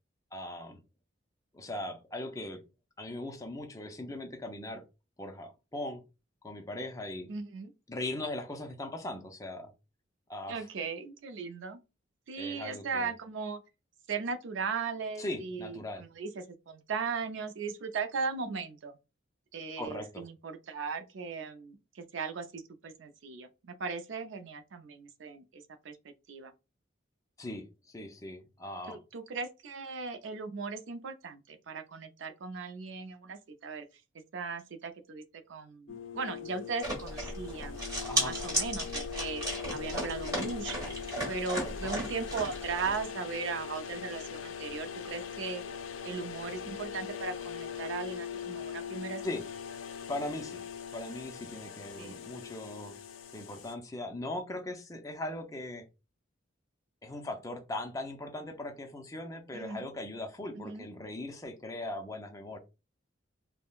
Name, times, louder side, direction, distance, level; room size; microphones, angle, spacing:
voice 1, 0.3-0.8 1.5-2.6 3.0-4.8 5.2-6.0 6.4-7.3 7.9-9.7 10.3-10.7 12.4-13.1 15.2-16.1 19.8-20.3 27.4-29.0 38.1-38.4 41.5-41.9 49.2-49.4 50.1-50.6 50.9-52.9 53.3-55.9 57.0-62.6, left 1 dB, 15° left, 0.5 m, -39 dB
voice 2, 7.3-7.7 10.5-11.8 12.3-13.6 14.1-19.0 19.5-26.0 26.3-26.5 28.9-33.9 34.3-35.2 35.5-37.8 38.2-39.4 39.7-40.9 41.3-45.6 46.0-49.2 52.0-52.2 59.5-59.9 60.5-60.8, right 5 dB, 70° right, 0.4 m, -38 dB
sound 1, 35.9-53.7, left 7 dB, 80° left, 0.4 m, -41 dB
sound 2, 36.8-43.0, right 1 dB, 15° right, 1.4 m, -35 dB
3.6 x 2.0 x 2.3 m
head